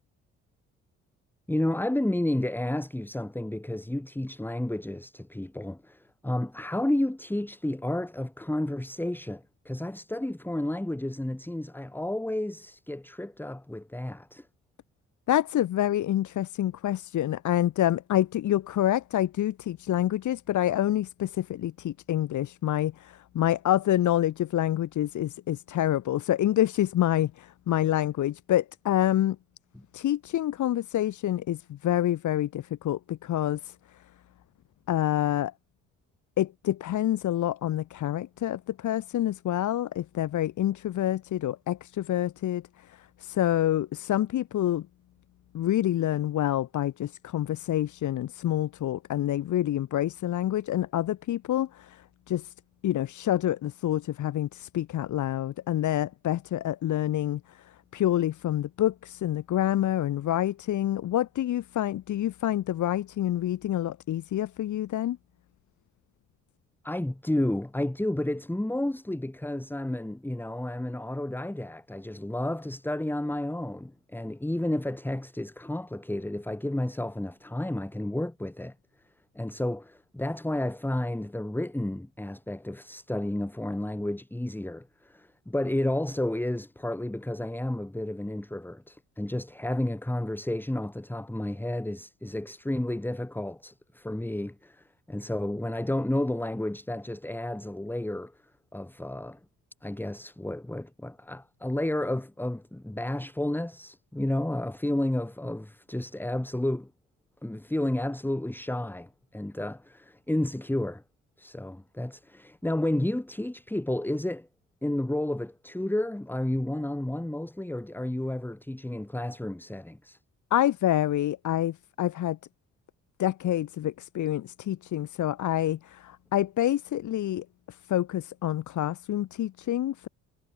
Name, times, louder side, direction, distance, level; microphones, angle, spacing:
voice 1, 1.5-14.5 29.7-29.8 66.8-78.7 79.3-98.3 98.7-99.4 99.8-106.9 107.4-111.0 111.4-114.5 114.8-120.2, left 1 dB, 5° left, 3.1 m, -31 dB
voice 2, 15.3-29.4 29.9-33.7 34.9-35.5 36.4-44.9 45.5-52.5 52.8-65.2 120.5-122.4 123.2-130.1, left 12 dB, 75° left, 3.4 m, -27 dB
cardioid pair, 90°, 30 cm